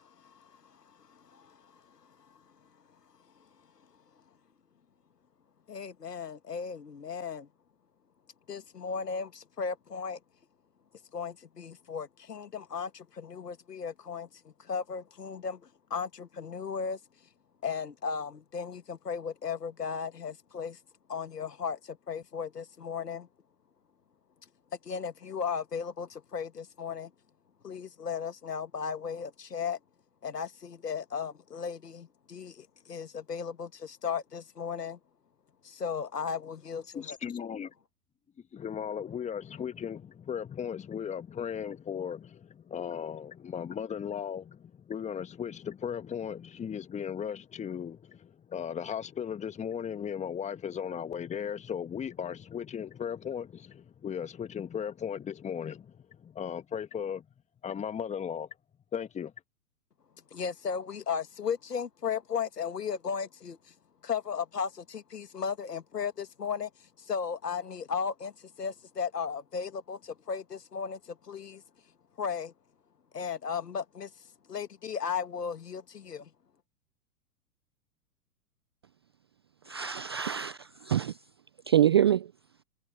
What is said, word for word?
Amen. Amen. This morning's prayer point is going to be for kingdom entrepreneurs. We are going to cover kingdom entrepreneurs, and um, then you can pray whatever God has placed on your heart to pray for this morning. Again, if you are available to pray this morning, please let us know by way of chat. And I see that um, Lady D is available to start this morning, so I will yield to her. Sister Jamala, Sister Jamala, we are switching prayer points. We are praying for uh, my mother-in-law. We're going to switch the prayer point. She is being rushed to uh, the hospital this morning. Me and my wife is on our way there. So we are switching prayer points. We are switching prayer point this morning. Uh, pray for uh, my mother-in-law. Thank you. Yes, sir. We are switching prayer points, and we are going to cover Apostle T P's mother in prayer this morning. So I need all intercessors that are available to pray this morning to please pray. And um, Miss Lady D, I will yield to you. Can you hear me?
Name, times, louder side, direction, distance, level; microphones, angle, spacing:
voice 1, 0.0-2.4 5.7-7.5 8.5-10.2 11.1-17.0 17.6-20.8 21.1-23.3 24.8-27.1 27.6-29.8 30.2-35.0 35.6-37.2 60.3-63.7 64.0-66.7 67.0-71.6 72.2-72.5 73.1-74.1 74.5-76.3, left 6 dB, 80° left, 1.9 m, -36 dB
voice 2, 37.0-37.7 38.5-57.3 57.6-58.5 58.9-59.3, left 8 dB, 15° left, 1.8 m, -36 dB
voice 3, 79.7-81.1 81.7-82.3, right 10 dB, 20° right, 0.3 m, -25 dB
figure-of-eight pair, 110°, 47 cm